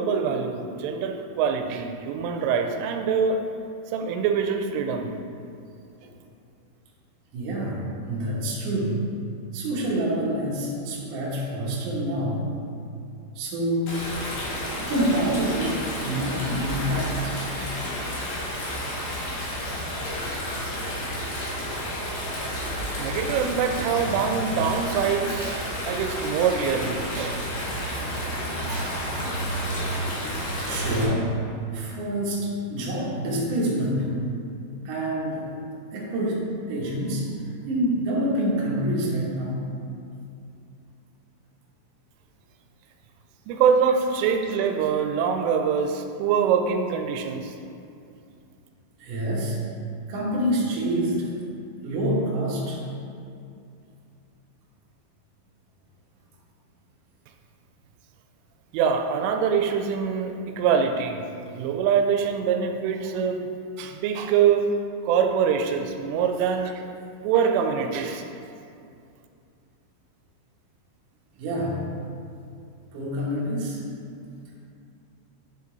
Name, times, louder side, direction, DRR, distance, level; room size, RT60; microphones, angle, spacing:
voice 1, 0.0-3.5 3.9-5.1 22.6-27.4 28.7-28.9 30.2-30.4 43.5-47.5 58.7-61.2 61.5-64.7 65.0-66.8 67.2-68.2, right 6 dB, 85° right, 5 dB, 3.0 m, -24 dB
voice 2, 7.3-7.8 8.1-9.0 9.5-12.5 13.4-14.0 14.8-17.4 22.6-22.9 24.0-24.1 30.6-31.3 31.7-34.1 34.8-35.4 35.9-37.3 37.7-39.5 49.0-49.6 50.1-51.4 51.8-52.8 71.4-71.8 72.9-73.8, right 1 dB, 65° right, -6 dB, 2.1 m, -27 dB
Stream, 13.9-31.0, equal, 60° left, 3.4 m, -31 dB
11.0 x 5.4 x 3.9 m, 2.5 s
omnidirectional pair, 5.7 m